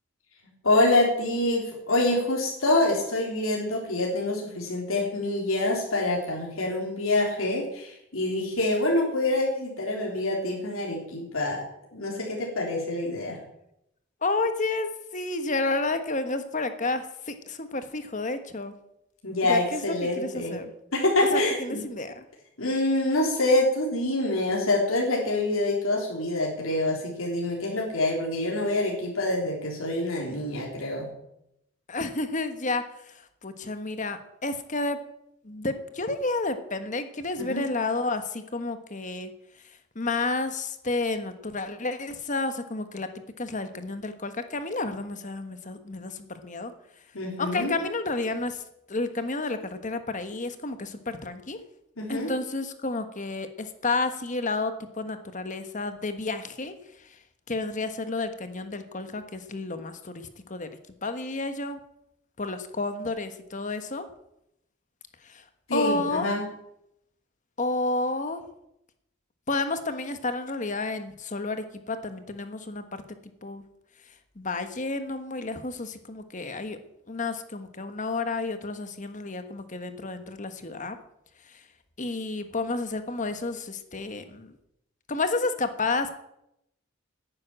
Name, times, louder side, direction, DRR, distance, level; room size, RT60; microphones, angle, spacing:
voice 1, 0.6-11.6 11.9-13.4 19.2-20.6 20.9-21.8 22.6-31.1 37.4-37.7 47.1-47.7 52.0-52.3 65.7-66.4, left 2 dB, 90° left, -2 dB, 3.7 m, -26 dB
voice 2, 14.2-18.7 19.5-20.7 21.3-22.2 31.9-35.0 35.4-39.3 39.6-43.1 43.4-46.7 47.4-51.6 52.1-57.2 57.5-60.7 61.0-61.8 62.4-64.1 65.2-65.4 65.7-66.3 67.6-68.4 69.5-73.0 73.4-73.6 74.3-76.8 77.1-81.0 81.4-81.6 82.0-84.5 85.1-86.1, left 3 dB, 35° left, 9 dB, 1.3 m, -31 dB
11.0 x 10.0 x 9.0 m, 0.81 s
head